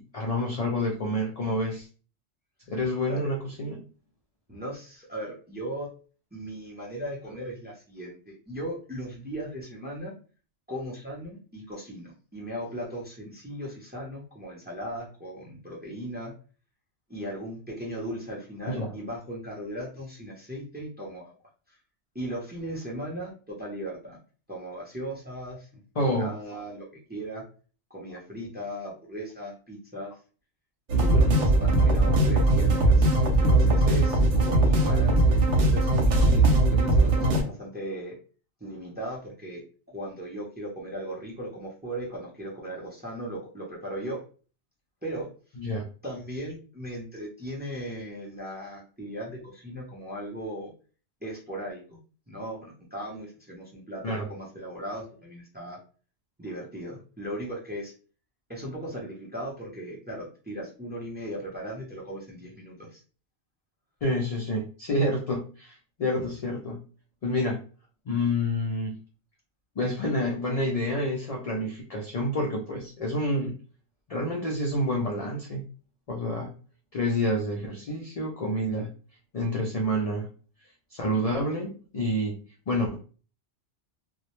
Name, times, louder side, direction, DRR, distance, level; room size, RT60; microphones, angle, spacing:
voice 1, 0.0-1.8 2.7-3.8 18.7-18.9 26.0-26.6 45.6-45.8 54.0-54.3 64.0-66.8 67.2-67.6 68.1-69.0 69.8-73.5 74.1-75.6 76.1-76.5 76.9-78.9 79.3-80.3 80.9-82.4 82.7-83.0, left 1 dB, 65° left, 0 dB, 0.3 m, -28 dB
voice 2, 3.0-3.3 4.5-5.9 6.3-10.1 10.7-16.3 17.1-21.3 22.1-24.2 24.5-25.7 26.0-27.4 27.9-30.1 30.9-35.2 35.7-38.2 38.6-44.2 45.0-45.3 46.0-50.7 51.2-52.0 52.3-55.8 56.4-57.9 58.5-63.0, equal, 15° right, -4 dB, 0.4 m, -37 dB
sound 1, 30.9-37.4, right 2 dB, 80° right, 0.9 m, -20 dB
2.1 x 2.0 x 2.9 m, 0.38 s
omnidirectional pair, 1.2 m